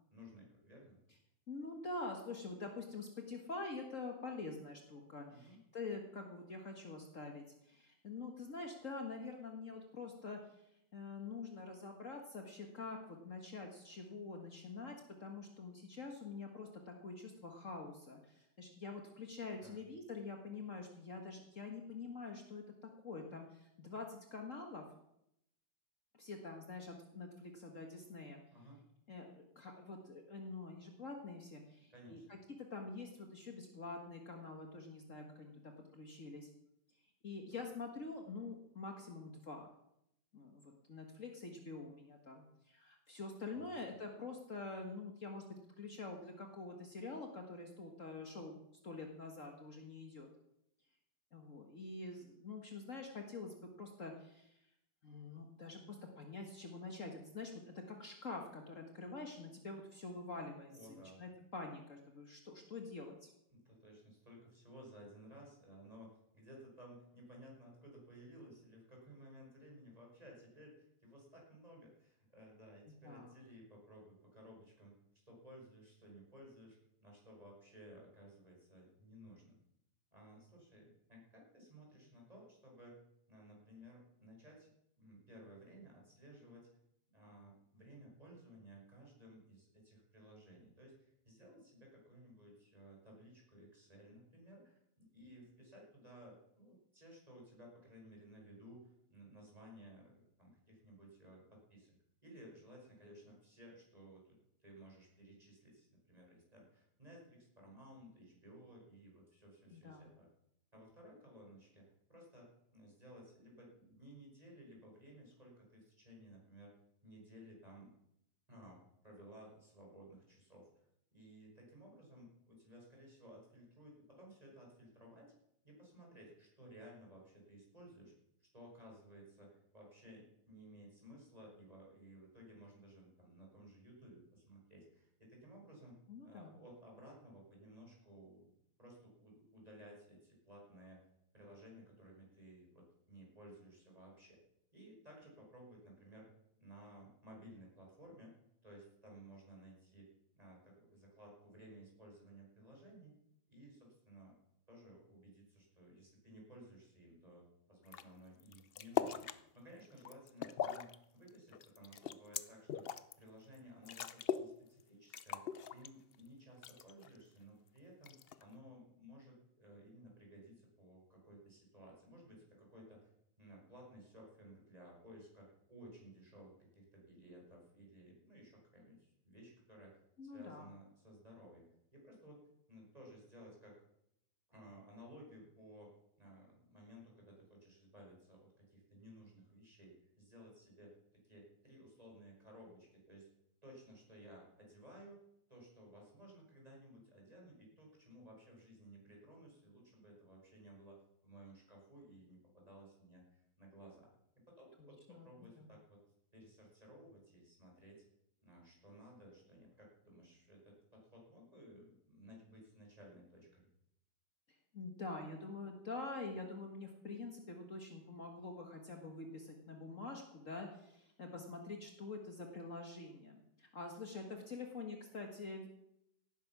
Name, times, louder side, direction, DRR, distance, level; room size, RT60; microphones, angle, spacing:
voice 1, 0.1-1.0 5.3-5.6 19.6-19.8 28.5-28.8 31.8-32.3 43.5-43.8 60.7-61.2 63.5-74.9 75.2-79.6 80.1-83.0 83.3-84.7 85.0-86.7 87.1-94.8 95.1-102.0 102.2-110.3 110.7-116.7 117.0-117.9 118.5-120.7 121.1-125.3 125.6-128.1 128.4-136.0 136.2-138.5 138.8-141.1 141.3-144.4 144.7-146.3 146.6-148.3 148.6-150.1 150.4-153.2 153.5-154.4 154.7-162.9 163.2-173.1 173.4-182.4 182.7-183.7 184.5-190.9 191.2-193.3 193.6-195.2 195.5-201.0 201.2-204.1 204.5-206.0 206.3-208.0 208.4-213.7, equal, 20° right, -2 dB, 5.7 m, -57 dB
voice 2, 1.5-10.6 10.9-15.0 15.2-24.8 26.2-28.4 29.1-36.5 37.2-39.7 40.3-45.5 45.8-48.6 48.8-50.3 51.3-54.6 55.0-63.3 73.1-73.3 109.7-110.1 136.1-136.5 180.2-180.7 204.8-205.3 205.6-205.7 214.7-225.7, left 3 dB, 50° left, 3 dB, 1.9 m, -46 dB
sound 1, 157.9-158.0 158.4-159.4 159.8-160.9 161.3-163.1 163.5-163.6 163.8-164.5 164.8-164.9 165.1-166.2 166.6-167.2 168.0-168.5, left 8 dB, 70° left, 0.5 m, -40 dB
17.5 x 10.5 x 6.1 m, 0.78 s
omnidirectional pair, 1.9 m